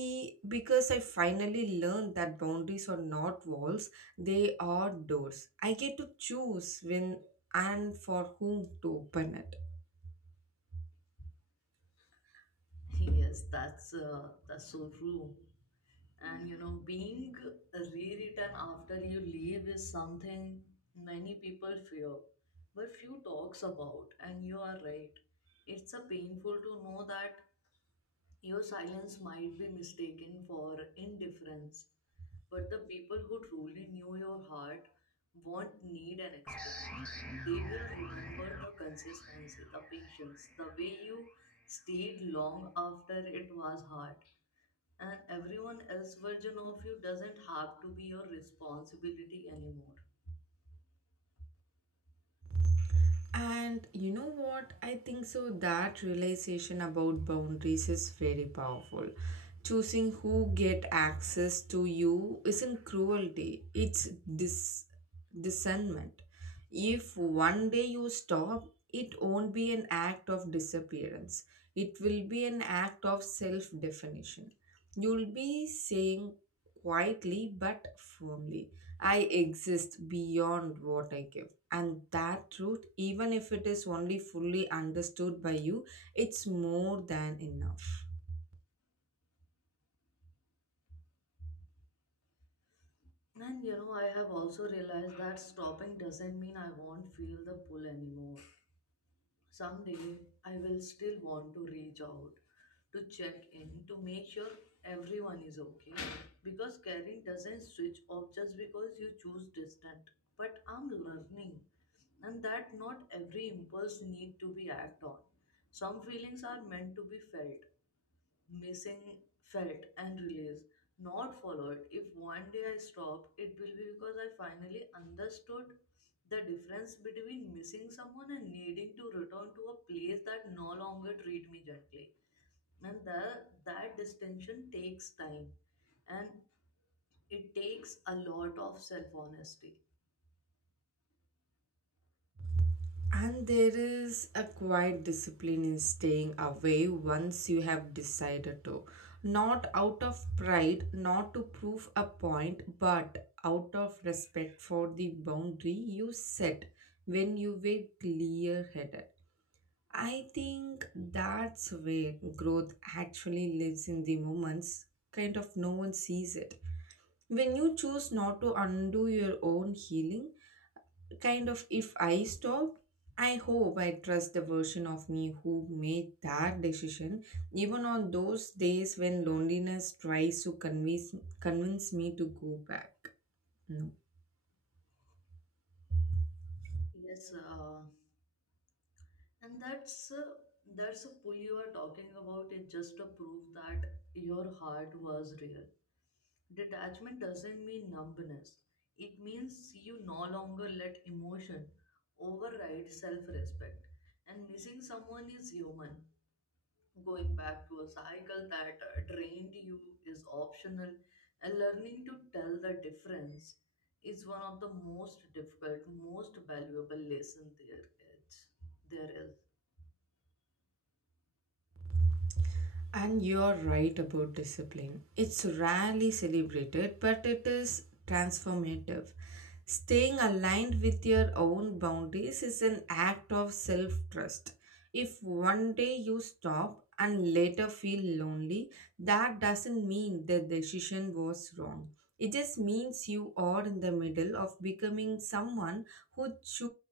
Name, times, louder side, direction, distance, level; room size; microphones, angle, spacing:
voice 1, 0.0-9.4 52.5-64.8 65.3-66.1 66.4-68.7 68.9-71.4 71.8-74.4 75.0-76.3 76.8-77.8 78.2-78.6 79.0-81.4 81.7-88.0 142.5-142.6 143.1-153.1 153.4-156.6 157.1-159.0 159.9-164.8 165.1-166.5 167.3-170.3 171.2-172.7 173.2-181.0 181.4-182.9 183.7-183.9 186.7-186.8 222.0-222.2 222.4-227.8 228.1-234.4 234.9-241.9 242.2-246.7, right 3 dB, 60° right, 0.8 m, -34 dB
voice 2, 12.8-15.5 16.2-22.3 22.7-25.1 25.7-27.5 28.4-31.8 32.5-34.9 35.3-44.3 45.0-50.0 50.3-50.4 93.3-98.6 99.5-110.0 110.4-111.6 112.2-115.2 115.7-117.7 118.5-120.6 121.0-125.8 126.3-132.1 132.8-135.5 136.1-136.4 137.3-139.8 163.1-163.2 186.9-188.0 189.4-195.7 196.5-198.5 199.0-201.7 202.2-203.9 204.3-206.1 206.9-213.5 214.0-218.5 218.8-219.3, left 1 dB, 75° left, 1.0 m, -42 dB
sound 1, 36.5-41.8, equal, 5° left, 0.6 m, -48 dB
6.0 x 2.0 x 4.2 m
head